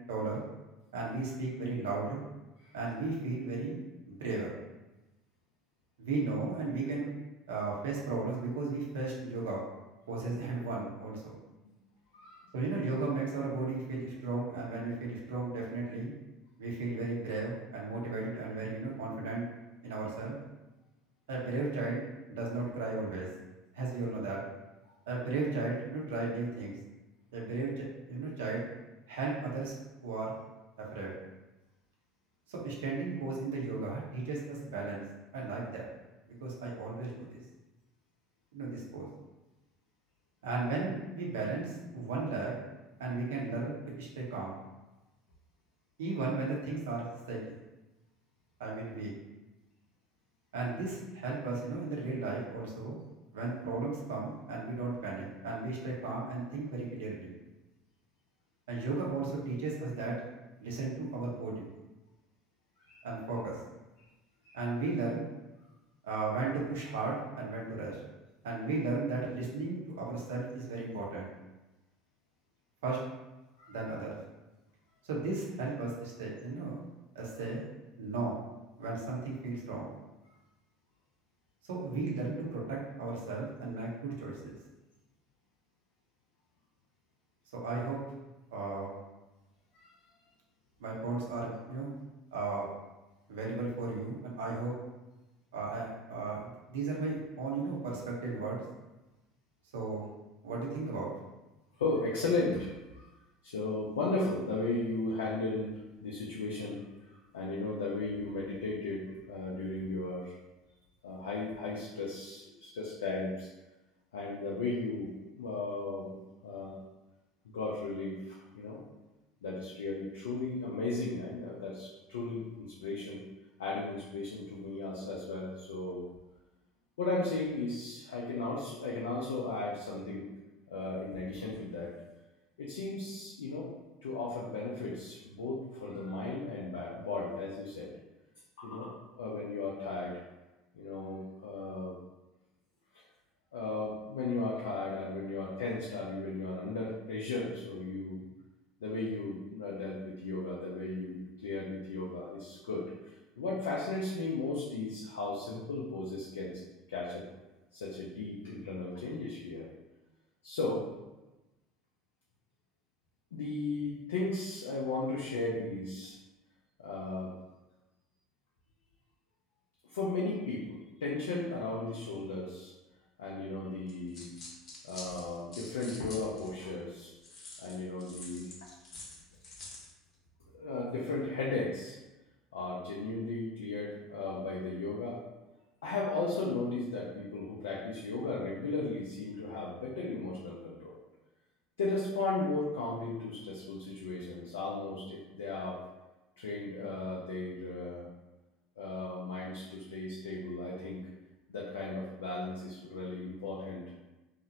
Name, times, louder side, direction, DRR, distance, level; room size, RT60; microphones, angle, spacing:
voice 1, 0.1-0.4 0.9-2.2 2.7-3.8 4.1-4.5 6.0-7.1 7.5-9.6 10.1-11.4 12.5-16.1 16.6-19.4 19.8-20.4 21.3-23.3 23.7-24.4 25.1-26.8 27.3-28.6 29.1-29.7 30.0-30.3 30.8-31.1 32.5-35.0 35.3-35.9 36.4-37.4 38.5-39.1 40.4-42.6 43.0-44.6 46.0-47.5 48.6-49.1 50.5-53.0 53.3-57.3 58.7-60.1 60.6-61.6 63.0-63.5 64.5-65.2 66.0-68.0 68.4-71.3 72.8-73.0 73.7-74.1 75.0-76.8 77.1-77.6 78.0-78.4 78.8-79.9 81.7-84.5 87.6-88.0 88.5-89.0 90.8-91.9 92.3-92.7 93.3-94.7 95.5-98.6 99.7-100.1 100.4-101.1, right 3 dB, 70° right, -3 dB, 0.5 m, -35 dB
voice 2, 12.1-12.5 62.8-63.0 64.4-64.6 73.6-74.0 89.7-89.9 101.8-103.1 103.4-110.3 111.0-113.5 114.1-116.2 116.4-116.8 117.5-118.8 119.4-123.2 123.6-126.1 127.0-130.3 130.7-131.9 132.6-133.7 134.0-137.9 138.6-140.1 140.8-141.9 142.9-143.0 143.5-148.2 148.8-152.9 153.4-156.6 156.9-157.3 157.7-159.7 160.4-160.9 163.3-166.2 166.8-167.3 169.9-172.7 173.2-174.3 174.8-177.1 177.6-178.5 180.5-182.0 182.5-185.2 185.8-190.9 191.8-195.8 196.4-198.1 198.8-201.0 201.5-203.8, left 3 dB, 70° left, -4 dB, 0.3 m, -36 dB
sound 1, 173.9-176.7 177.2-179.9, left 2 dB, 35° left, 0.6 m, -48 dB
2.7 x 2.0 x 2.7 m, 1.0 s
figure-of-eight pair, 65°, 0 cm